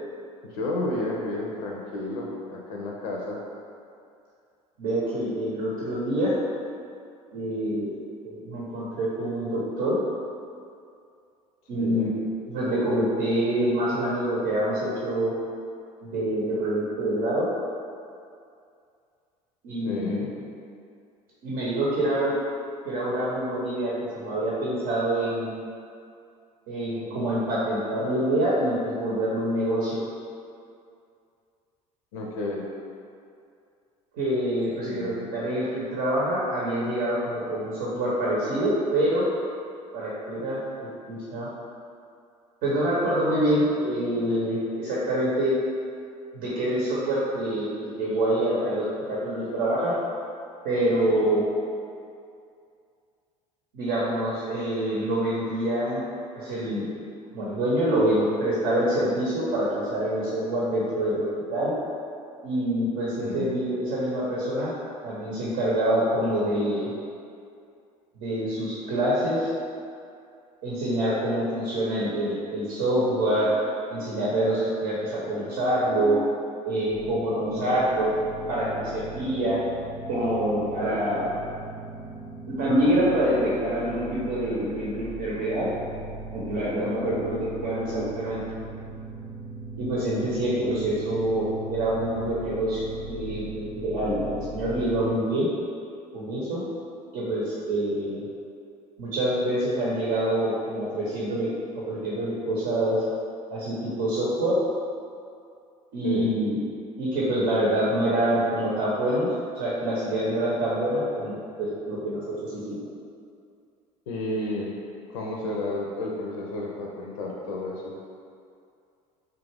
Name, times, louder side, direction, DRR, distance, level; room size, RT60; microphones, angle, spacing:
voice 1, 0.5-3.4 11.8-12.1 19.8-20.3 32.1-32.6 34.8-35.3 63.1-63.5 77.5-77.8 86.8-87.2 106.0-106.3 114.1-114.7 115.1-117.9, left 2 dB, 75° left, -2 dB, 0.5 m, -32 dB
voice 2, 4.8-6.3 7.3-8.0 8.2-10.0 11.7-12.1 12.5-15.3 16.0-17.5 19.6-20.3 21.4-22.3 22.8-25.5 26.7-30.0 34.1-39.3 39.9-41.5 42.6-45.5 46.3-49.9 50.6-51.4 53.7-56.0 56.3-57.0 57.3-61.2 61.5-61.7 62.4-64.7 65.0-66.9 68.2-69.5 70.6-73.5 73.9-76.2 76.6-78.1 78.5-79.6 80.1-81.3 82.6-85.7 86.3-88.4 89.8-92.8 93.1-95.5 96.1-96.6 97.1-98.2 99.0-101.5 101.9-103.0 103.5-104.6 105.9-106.6 107.0-112.9, right 1 dB, 60° right, -7 dB, 0.8 m, -26 dB
sound 1, 76.9-95.2, right 3 dB, 10° left, 0.5 m, -39 dB
3.3 x 2.4 x 3.3 m, 2.4 s
hypercardioid pair, 65°, 19 cm